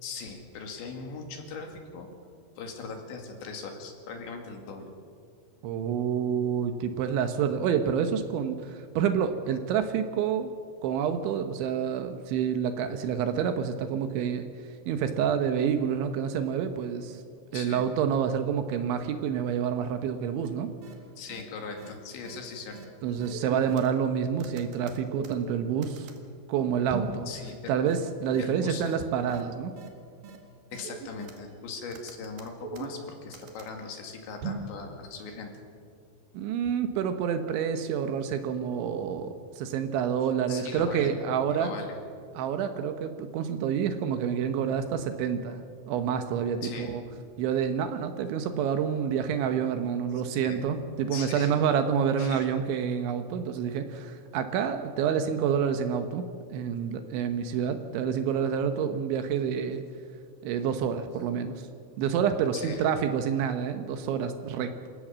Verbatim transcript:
Sí, pero si hay mucho tráfico, puedes tardarte hasta tres horas, prácticamente el doble. Uy, tipo es la suerte. Oye, pero eso es con, por ejemplo, el tráfico con auto, o sea, si la, ca- si la carretera pues está como que infestada de vehículos, ¿no? Que no se mueve, pues el Sí, auto no va a ser como que mágico y me va a llevar más rápido que el bus, ¿no? sí, correcto. Sí, eso sí es cierto. Entonces se va a demorar lo mismo si hay tráfico, tanto el bus como el auto. Sí, Tal el, vez la el diferencia está en las bus, paradas, ¿no? exactamente. El bus se, se demora un poco más porque está parándose así cada tanto a, a subir gente. Mm, pero por el precio, ahorrarse como sesenta dólares. Sí, lo Creo que vale, lo vale. ahora, ahora creo que he consultado y es como que me quieren cobrar hasta setenta o más todavía. Tipo, Sí, yo de, no, no te pienso pagar un viaje en avión, hermano, lo siento. Tipo, me sale sí, más barato moverme en avión que en auto. Entonces dije, acá te vale cinco dólares en auto, en, la- en mi ciudad, te vale cinco dólares en auto, un viaje de eh, dos horas por lo menos. Dos horas, pero sin sí. tráfico, sin nada, ¿eh? Dos horas recto.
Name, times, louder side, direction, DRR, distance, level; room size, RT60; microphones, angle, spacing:
voice 1, 0.0-2.1 2.6-4.9 17.5-17.9 21.2-22.8 27.3-27.7 28.4-28.9 30.7-35.5 40.5-41.1 41.6-42.0 46.6-47.0 50.4-50.6 51.1-51.5 52.2-52.5 62.5-62.9, left 4 dB, 65° left, 3 dB, 4.3 m, -40 dB
voice 2, 5.6-10.5 10.8-14.5 14.9-17.2 17.5-20.7 23.0-26.1 26.5-27.3 27.7-29.7 36.3-41.7 42.4-45.6 45.9-47.0 47.4-59.8 60.4-61.7 62.0-64.9, right 7 dB, 75° right, 8 dB, 3.2 m, -28 dB
sound 1, 20.4-20.5 20.8-20.9 21.3-21.4 21.8-21.9 22.3-22.4 22.7-22.9 23.2-24.0 24.4-26.2 26.9-27.2 27.5-27.6 27.9-28.0 28.3-28.5 28.8-28.9 29.3-29.4 29.8-29.9 30.2-30.4 30.7-31.6 31.9-33.7 34.4-34.7, right 5 dB, 60° right, 3.2 m, -39 dB
27.0 x 16.5 x 7.5 m, 2.3 s
omnidirectional pair, 5.9 m